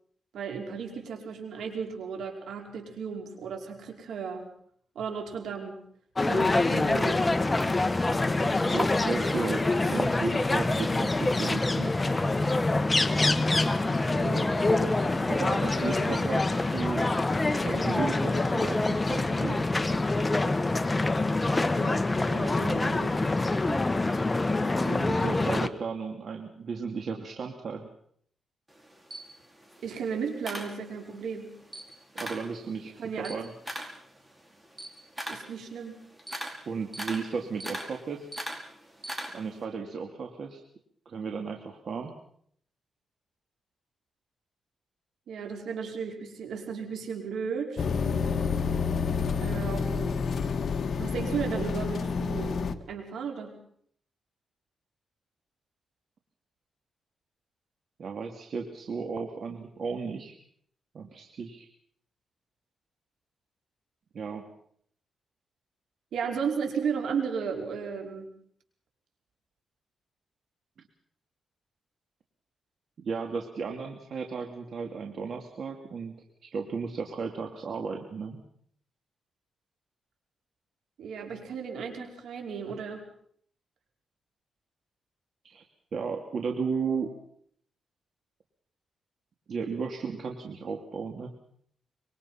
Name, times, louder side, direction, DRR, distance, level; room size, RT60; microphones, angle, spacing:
voice 1, 0.3-4.5 4.9-5.8 6.2-7.2 13.8-14.5 15.6-16.2 21.8-23.3 29.8-31.5 32.8-33.3 35.3-36.0 45.3-47.9 49.4-50.2 51.0-53.6 66.1-68.3 81.0-83.0, right 6 dB, 85° right, 3 dB, 5.0 m, -35 dB
sound 1, 6.2-25.7, left 2 dB, 20° left, 1.2 m, -25 dB
voice 2, 8.4-11.9 14.9-17.1 17.6-19.7 24.8-27.9 32.1-33.5 36.7-38.3 39.3-40.6 41.1-42.1 58.0-60.3 60.9-61.7 64.1-64.4 73.0-76.1 76.4-78.4 85.4-85.6 85.9-87.1 89.5-91.3, right 5 dB, 60° right, 3 dB, 2.6 m, -35 dB
Camera, 28.7-31.3 31.6-32.5 32.9-39.6, right 1 dB, 15° right, 4.8 m, -39 dB
sound 2, 47.8-52.7, left 5 dB, 55° left, 1.4 m, -29 dB
25.0 x 23.0 x 5.8 m, 0.63 s
cardioid pair, 100°, 0 cm